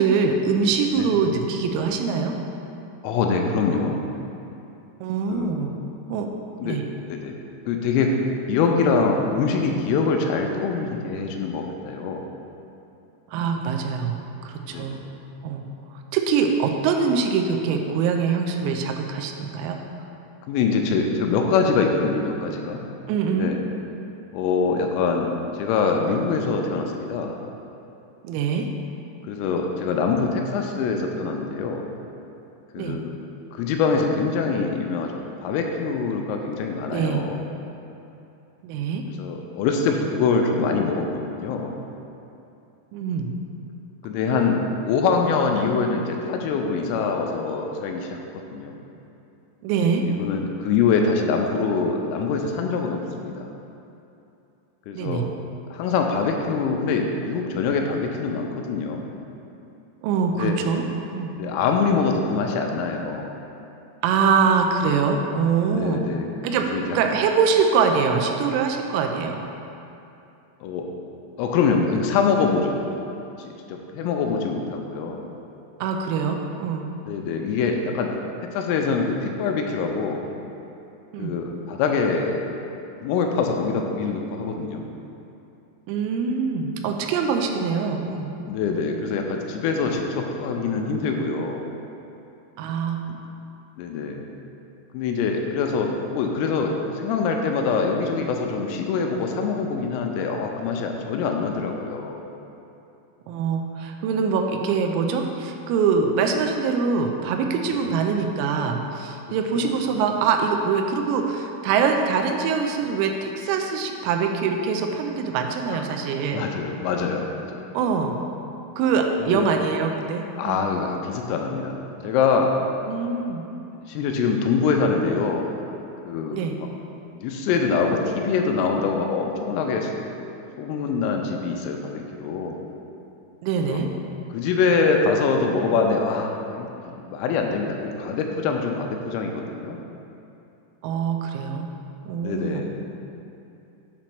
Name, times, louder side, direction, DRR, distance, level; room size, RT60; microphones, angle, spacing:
voice 1, 0.0-2.3 5.0-5.8 6.1-6.3 6.6-6.8 13.3-15.0 15.4-15.6 16.1-19.8 23.1-23.5 28.2-28.7 32.8-33.0 36.9-37.2 38.6-39.0 42.9-43.3 49.6-50.0 54.9-55.2 60.0-60.8 61.1-61.4 64.0-66.1 66.4-66.7 66.9-69.4 75.8-76.9 81.1-81.3 85.9-88.3 92.6-93.0 103.3-116.4 117.7-118.2 118.8-120.7 122.9-123.4 126.3-126.6 133.4-133.9 140.8-141.7 142.1-142.6, right 5 dB, 85° right, 4 dB, 3.2 m, -23 dB
voice 2, 3.0-4.0 5.3-5.6 6.6-6.8 7.1-7.3 7.7-8.1 8.5-12.2 14.7-15.0 20.5-22.8 23.3-23.6 24.3-27.4 29.3-31.9 32.7-33.1 33.5-35.1 35.4-37.4 39.2-41.7 44.0-48.1 48.3-48.8 50.1-53.5 54.9-55.3 55.7-59.0 60.3-60.6 61.4-63.3 65.7-66.3 66.7-67.0 70.6-71.0 71.4-73.0 73.4-75.2 77.1-78.1 78.5-80.2 81.2-82.4 83.0-84.8 88.5-91.6 93.1-93.2 93.8-94.2 94.9-102.2 107.7-108.0 109.5-109.6 116.3-117.7 119.2-119.5 120.4-121.8 122.0-122.6 123.9-125.5 126.1-126.4 127.1-129.9 130.6-132.6 133.6-133.8 134.3-139.8 142.2-142.7, left 5 dB, 85° left, 2 dB, 3.2 m, -24 dB
8.7 x 3.0 x 5.9 m, 2.8 s
omnidirectional pair, 5.9 m